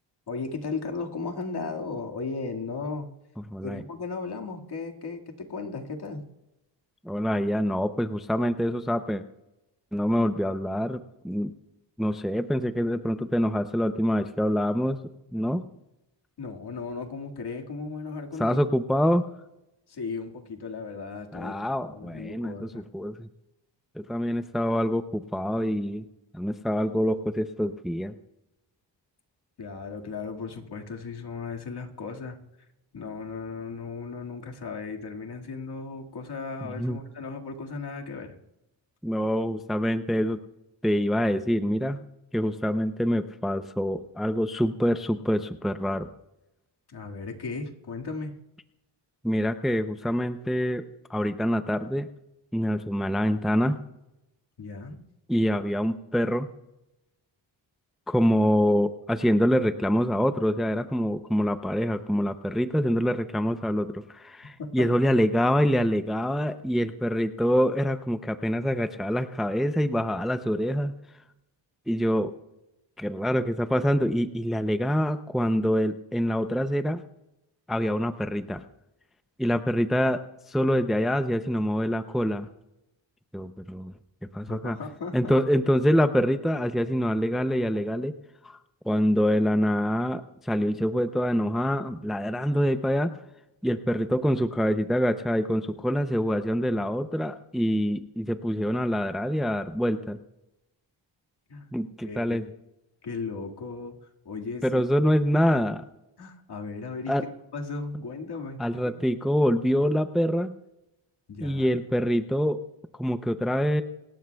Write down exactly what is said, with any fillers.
Oye, ¿qué tal, Carlos? ¿Cómo has andado? Oye, no, ¿de Hola, tiempo que no hablamos? ¿Qué, qué, qué te cuentas? ¿Qué tal? hola, ya no, pues justamente eso, sabe, no me volvió a hablar, mm, no sé, pensé que de pronto te enojaste la última vez que hablamos, ¿no? No, no, no, ¿cómo crees? ¿Cómo voy a enojar ¿Estabas contigo? ocupado? Sí, un poquito, la verdad, estoy ocupado Ah, con mil bueno, eso cosas. supuse. Yo también estaba algo ocupado y me estaba algo loco estos días. Claro, claro, por supuesto, así son a veces las cosas. No, no, no, no, uno nunca sabe y terminan siendo cosas, a veces Ujú. uno se enoja por cosas nada que ver. No, justamente eso te iba a decir, mira, que justamente me pasó algo súper, súper, súper raro. A ver, ¿qué? Cuéntame. Mira que justamente ahorita en la tarde me asomé a la ventana ¿Ya? y había un perro como haciéndole reclamos a otro, o sea, era como, como la pareja, como la perrita haciéndole reclamos al otro. Y eso le alegaba y le alegaba y el perrito era como que apenas agachaba la cabeza y bajaba las orejas. Y yo, qué raro, ¿qué está pasando? Y, y le alegaba cuando él, en la otra acera había una perrita. Y la perrita solo desde allá hacía sino mueve la cola. Yo, pero, ¿qué pasó acá? Entonces, entonces la perrita hacía sino alegarle y alegarle. Cuando de la nada salió y se fue toda enojada, ladrando de ahí para allá. Y el perrito con su cabecita agachada y con su cola se fue hacia donde la otra y, y se pusieron a ladrar y a dar vueltas. ¿Qué tal es? Eh, qué loco. Oye, Pero sí. eso no es nada. A ver, a ver, ¿y qué Al, pasó? Cuéntame. al ratico volvió la perra y Ya. el perrito como que otra vez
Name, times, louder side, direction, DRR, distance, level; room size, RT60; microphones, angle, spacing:
voice 1, 0.3-3.1 3.6-6.3 16.4-18.6 19.9-21.5 21.9-22.8 29.6-32.4 32.9-38.3 46.9-48.4 54.6-55.0 64.6-64.9 84.5-85.4 101.5-101.7 102.0-102.4 103.0-104.0 104.2-104.8 106.2-108.9 111.3-111.7, left 4 dB, 55° left, 1 dB, 2.1 m, -36 dB
voice 2, 3.5-3.8 7.0-9.2 9.9-11.5 12.0-15.0 15.3-15.6 18.4-19.3 21.3-23.3 24.0-26.0 26.3-28.1 36.8-37.0 39.0-40.4 40.8-42.0 42.3-46.1 49.2-50.8 51.1-52.1 52.5-53.8 55.3-56.5 58.1-70.9 71.9-72.3 73.0-77.0 77.7-78.6 79.4-80.2 80.5-82.5 83.3-83.9 84.3-84.8 85.1-88.1 88.4-88.6 88.9-93.1 93.6-100.2 101.7-102.4 104.6-105.8 107.1-107.2 108.6-110.5 111.4-112.6 112.9-113.8, equal, ahead, 9 dB, 0.6 m, -25 dB
28.0 x 13.0 x 2.3 m, 0.90 s
cardioid pair, 85°, 46 cm